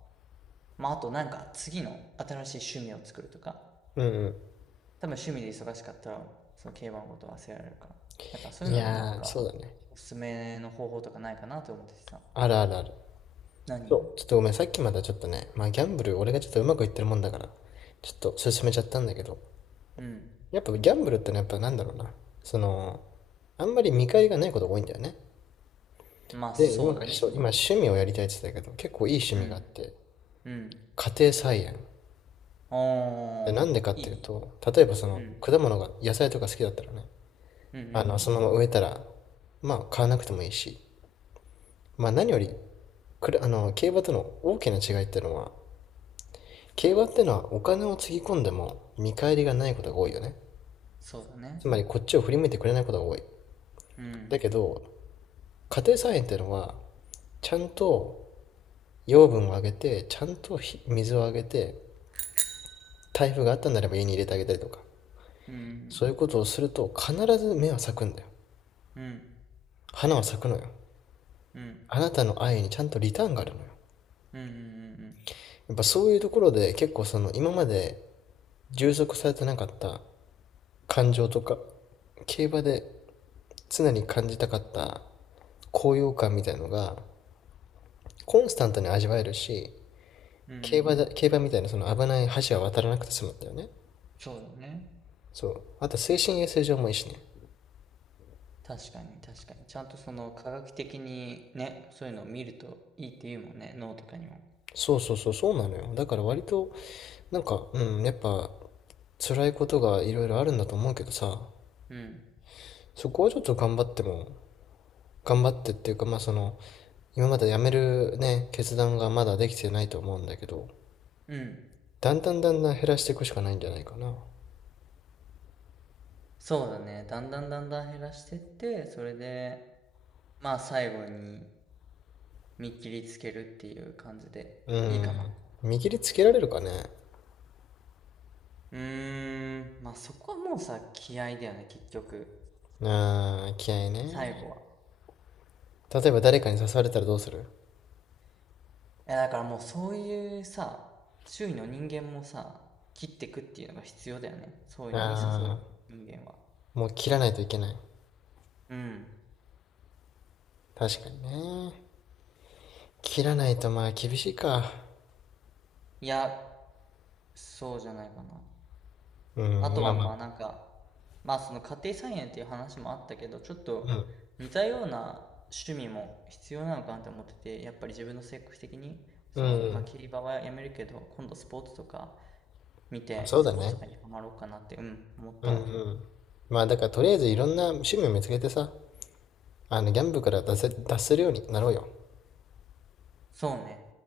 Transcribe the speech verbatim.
まああとなんか次の新しい趣味を作るとか、うんうん、多分趣味で忙しかったらその競馬のことを忘れられるから、やっぱそういうのなんかそうだね、おすすめの方法とかないかなと思っててさ。あるあるある。何？そうちょっとごめん、さっきまだちょっとね、まあギャンブル俺がちょっとうまくいってるもんだからちょっと進めちゃったんだけど、うん、やっぱギャンブルってのはやっぱなんだろうな、そのあんまり見返りがないことが多いんだよね。まあでそうだね。今趣味をやりたいって言ってたけど結構いい趣味があって、うんうん、家庭菜園。でなんでかっていうと、例えばその、うん、果物が野菜とか好きだったらね、うんうん、あのそのまま植えたらまあ買わなくてもいいし、まあ何よりくれあの競馬との大きな違いっていうのは、競馬っていうのはお金をつぎ込んでも見返りがないことが多いよね。そうだね。つまりこっちを振り向いてくれないことが多い、うん、だけど家庭菜園っていうのはちゃんと養分をあげて、ちゃんと水をあげて、台風があったんならば家に入れてあげたりとか、うん、そういうことをすると必ず芽は咲くんだよ、うん、花は咲くのよ、うん、あなたの愛にちゃんとリターンがあるのよ、うんうんうん、やっぱそういうところで結構その今まで充足されてなかった感情とか、競馬で常に感じたかった高揚感みたいのがコンスタントに味わえるし、うん、競馬で競馬みたいなその危ない橋は渡らなくて済むんだよね。そうだね。そう。あと精神衛生上もいいしね。確かに確かに。ちゃんとその科学的にね、そういうのを見るといいっていうもんね、脳とかにも。そうそうそうそうなのよ。だから割となんかうんやっぱ辛いことがいろいろあるんだと思うけどさ、うん、そこはちょっと頑張っても頑張ってっていうか、まあその今までやめるね決断がまだできてないと思うんだけど、うん、だんだんだんだん減らしていくしかないんじゃないかな。そうだね。だんだんだんだん減らしてって、それでまあ最後に見切りつけるっていう感じでいいかな。うん、見切りつけられるかね。うーん、まあそこはもうさ気合だよね結局。ああ気合ね。最後は。例えば誰かに誘われたらどうする？いやだからもうそういうさ周囲の人間もさ切ってくっていうのが必要だよね。そういうのに誘う人間はもう切らないといけない。うん、確かにね。切らないとまあ厳しいか。いやそうじゃないかな。うん、あとはまあなんかまあその家庭菜園っていう話もあったけど、ちょっと似たような趣味も必要なのかなと思ってて、やっぱり自分の性格的にその、うんまあ、競馬はやめるけど今度スポーツとか見てそうだね、スポーツとかにハマろうかなって、うん、思った、うんうん、まあだからとりあえずいろんな趣味を見つけてさ、あのギャンブルから脱せ、脱するようになろうよ。そうね。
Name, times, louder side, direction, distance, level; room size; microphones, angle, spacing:
voice 1, 0.8-3.5 5.0-6.3 6.6-7.7 8.4-9.4 9.9-12.2 13.7-14.1 20.0-20.2 26.3-27.5 29.3-29.6 30.4-30.8 32.7-33.6 34.0-34.1 35.1-35.3 37.7-38.4 51.0-51.6 54.0-54.4 65.5-66.0 69.0-69.2 71.5-71.8 74.3-75.1 90.5-91.0 94.2-94.8 98.6-104.4 111.9-112.2 121.3-121.6 126.4-129.6 130.4-131.5 132.6-134.5 134.9-135.3 138.7-142.3 144.1-144.6 149.1-150.8 151.3-152.5 153.0-155.6 155.9-156.3 158.7-159.1 166.0-166.3 167.4-168.4 169.6-170.6 171.2-173.9 174.4-175.2 175.5-179.0 179.4-182.1 182.9-183.3 183.6-183.7 184.0-185.7 193.4-193.8, right 4 dB, 20° right, 2.3 m, -38 dB
voice 2, 4.0-4.3 8.2-9.5 12.4-12.9 13.9-14.0 14.3-17.5 18.0-19.4 20.5-22.1 22.5-23.0 23.6-25.1 26.6-29.9 31.0-31.7 33.5-37.0 37.9-39.0 39.6-40.7 42.0-42.5 43.2-45.5 46.5-50.3 51.6-53.2 54.3-54.8 55.7-56.7 57.4-58.1 59.1-61.7 63.1-64.8 65.9-68.2 69.9-70.7 71.9-73.7 75.3-77.9 78.7-80.0 80.9-81.6 82.3-82.8 83.7-85.0 85.7-87.0 88.3-89.7 90.6-93.7 95.4-97.2 104.7-108.5 109.2-111.5 112.5-114.3 115.3-116.8 117.2-120.7 122.0-124.2 134.7-135.2 135.6-136.8 142.8-144.3 145.9-147.5 154.9-155.6 156.8-157.8 160.8-161.8 163.0-164.8 169.4-170.1 173.9-174.0 179.4-179.9 183.3-183.8 185.4-185.9 186.5-188.7 189.7-191.9, left 10 dB, 45° left, 0.5 m, -27 dB
sound 1, 62.1-63.8, right 8 dB, 40° right, 1.1 m, -36 dB
25.5 x 11.0 x 4.7 m
figure-of-eight pair, 60°, 0 cm